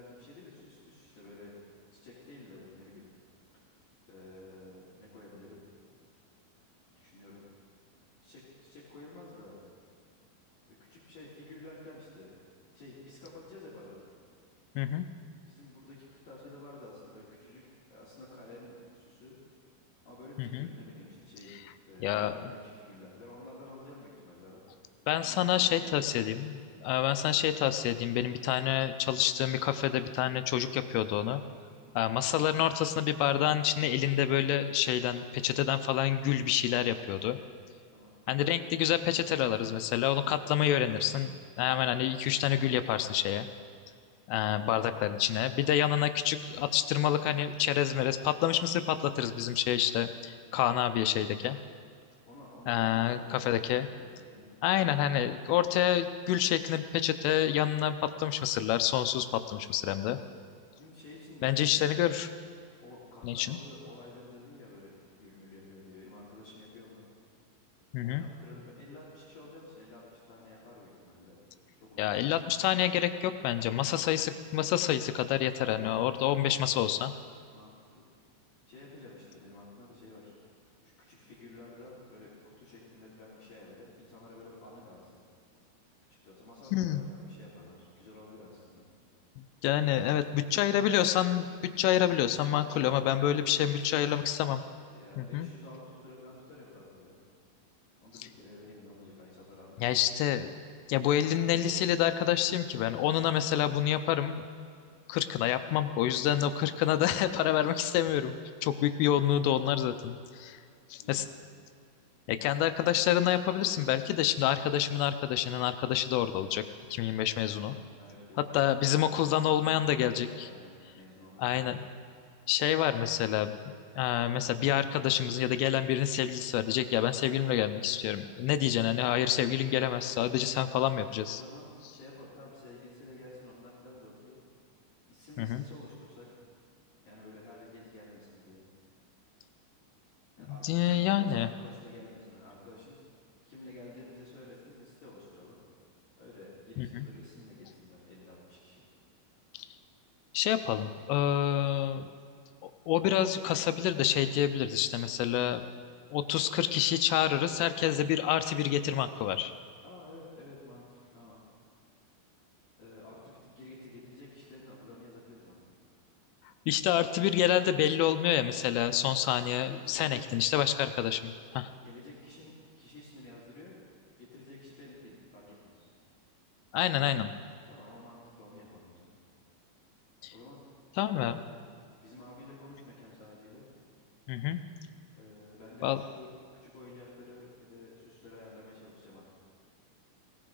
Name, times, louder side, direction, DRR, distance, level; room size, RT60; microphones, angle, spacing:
voice 1, 0.0-1.5 1.9-3.1 4.1-5.7 6.9-7.4 8.2-9.6 10.9-12.3 12.7-14.0 15.4-19.4 20.0-21.5 21.8-24.6 25.1-25.9 28.4-28.6 31.7-32.0 37.9-38.1 44.5-44.9 52.3-54.6 60.8-62.1 62.8-67.1 68.0-71.4 71.8-72.7 75.6-75.9 76.2-76.4 77.5-78.0 78.7-80.3 80.6-85.2 86.1-88.8 90.0-90.6 92.6-94.2 94.9-97.2 98.0-99.9 111.0-111.2 117.4-121.9 128.5-128.8 131.2-134.4 135.1-136.4 137.1-138.6 140.4-143.1 143.5-145.6 146.1-148.8 159.8-161.4 162.8-165.7 169.7-170.3 171.0-171.4 171.8-173.8 174.2-175.9 177.7-179.1 180.3-180.6 181.1-181.6 182.0-183.6 185.2-189.2, left 2 dB, 50° left, -8 dB, 4.3 m, -51 dB
voice 2, 14.8-15.1 20.4-20.7 22.0-22.3 25.1-31.4 32.0-37.4 38.3-43.5 44.3-51.6 52.7-53.9 54.6-60.2 61.4-62.3 63.2-63.6 67.9-68.3 72.0-77.1 86.7-87.0 89.4-91.5 91.8-94.6 95.2-95.5 99.8-100.5 100.9-104.5 105.1-108.4 108.6-110.6 110.9-111.3 112.3-116.6 116.9-117.7 118.4-120.5 121.4-121.8 122.5-131.4 135.4-135.6 140.5-141.5 146.8-147.1 149.5-149.7 150.3-152.0 152.6-155.6 156.1-159.5 166.7-171.7 176.7-177.3 180.2-180.3 181.0-181.4 184.3-184.6 185.8-186.0, left 12 dB, 90° left, 10 dB, 3.2 m, -28 dB
21.0 x 17.5 x 3.8 m, 2.3 s
omnidirectional pair, 5.6 m